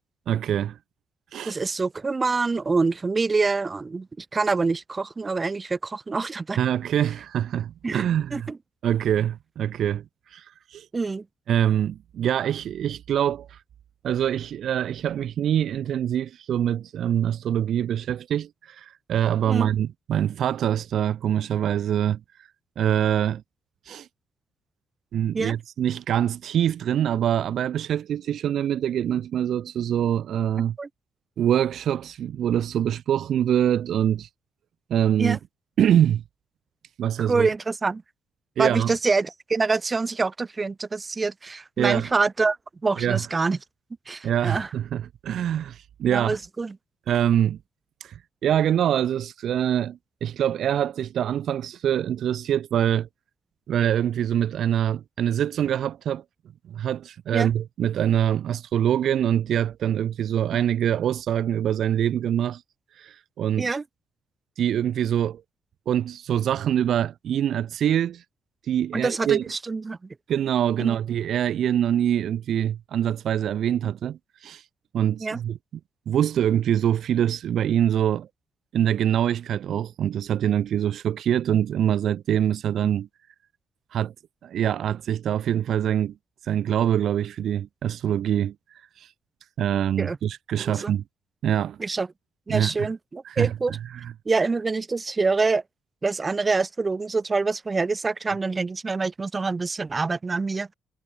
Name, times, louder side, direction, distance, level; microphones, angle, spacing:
voice 1, 0.3-0.8 1.3-1.6 6.6-8.5 8.8-10.0 10.3-10.4 10.7-10.9 11.5-13.6 14.0-22.2 22.8-23.4 23.9-24.1 25.1-30.7 31.4-34.3 34.9-35.4 35.8-36.2 37.0-37.5 38.6-38.9 41.8-42.1 43.0-43.2 44.2-46.3 47.1-47.6 48.0-53.1 53.7-56.2 56.7-62.6 63.0-63.7 64.6-65.4 65.9-68.2 68.7-69.4 70.3-74.6 74.9-75.6 76.1-78.3 78.7-83.1 83.9-84.1 84.4-86.1 86.4-88.5 89.0-89.1 89.6-91.0 91.4-91.8 92.5-92.9 93.2-93.5, right 10 dB, 70° right, 1.6 m, -24 dB
voice 2, 1.5-6.6 7.8-8.0 8.3-8.6 10.9-11.2 19.5-19.7 25.3-25.6 30.8-30.9 35.2-35.4 37.2-38.0 38.6-42.6 42.8-43.6 44.1-44.7 46.0-46.8 57.3-57.5 63.6-63.8 68.9-70.0 70.8-71.0 75.2-75.4 90.0-90.2 90.7-90.9 91.8-92.1 92.5-93.8 94.3-95.6 96.0-100.7, right 4 dB, 30° right, 2.4 m, -26 dB
cardioid pair, 90°, 0 cm